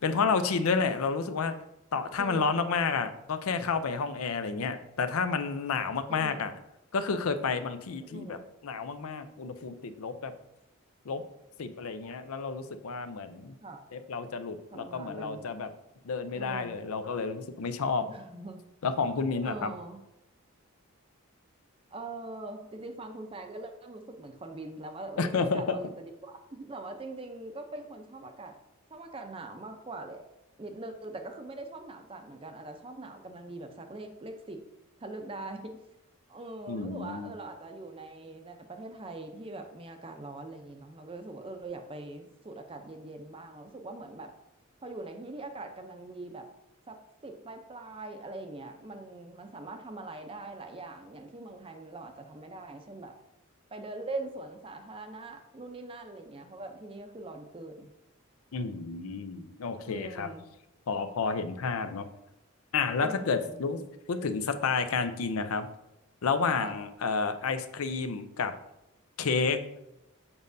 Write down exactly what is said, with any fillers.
เป็นเพราะเราชินด้วยแหละเรารู้สึกว่าต่อถ้ามันร้อนมากๆอ่ะก็แค่เข้าไปห้องแอร์อะไรเงี้ยแต่ถ้ามันหนาวมากๆอ่ะก็คือเคยไปบางที่ที่แบบหนาวมากๆอุณหภูมิติดลบแบบลบสิบอะไรเงี้ยแล้วเรารู้สึกว่าเหมือนเล็บเราจะหลุดแล้วก็เหมือนเราจะแบบเดินไม่ได้เลย เราก็เลยรู้สึกไม่ชอบ แล้วของคุณมิ้นท์นะครับเออจริงๆฟังคุณแฟนก็เริ่มรู้สึกเหมือนคอนวินแล้วว่าเออเราอยู่กันดีกว่าแต่ว่าจริงๆก็เป็นคนชอบอากาศชอบอากาศหนาวมากกว่าเลยนิดนึงแต่ก็คือไม่ได้ชอบหนาวจัดเหมือนกันอาจจะชอบหนาวกำลังดีแบบสักเลขเลขสิบถ้าเลือกได้เออรู้สึกว่าเออเราอาจจะอยู่ในในประเทศไทยที่แบบมีอากาศร้อนอะไรอย่างงี้เนาะเราก็รู้สึกว่าเออเราอยากไปสูดอากาศเย็นๆบ้างเรารู้สึกว่าเหมือนแบบพออยู่ในที่ที่อากาศกำลังดีแบบสักสิบปลายปลายอะไรอย่างเงี้ยมันมันสามารถทำอะไรได้หลายอย่างอย่างที่เมืองไทยเราอาจจะทำไม่ได้เช่นแบบไปเดินเล่นสวนสาธารณะนู่นนี่นั่นอะไรเงี้ยเพราะแบบที่นี่ก็คือร้อนเกินอืมโอเคอืครับ มพอพอเห็นภาพเนาะอ่ะแล้วถ้าเกิดรู้พูดถึงสไตล์การกินนะครับ ระหว่างเอ่อไอศครีมกับเค้ก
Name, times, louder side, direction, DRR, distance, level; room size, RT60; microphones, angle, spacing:
voice 1, 0.0-1.5 1.9-6.5 6.9-10.3 11.0-11.2 11.6-13.5 13.9-15.7 16.0-18.1 18.8-19.7 25.2-25.8 36.7-37.3 58.5-60.3 60.9-62.1 62.7-65.7 66.2-68.6 69.2-69.7, left 5 dB, 85° left, 10 dB, 0.5 m, -30 dB
voice 2, 2.2-2.9 6.1-6.6 8.0-8.5 13.6-13.8 14.7-15.4 16.3-16.8 18.1-18.6 19.4-20.0 21.9-28.5 28.9-30.2 30.6-34.6 35.0-35.8 36.3-44.3 44.8-46.5 46.9-53.2 53.7-57.9 59.8-60.5 63.0-63.6 66.6-66.8, right 2 dB, 25° right, 6 dB, 0.5 m, -42 dB
7.1 x 5.3 x 2.6 m, 0.88 s
head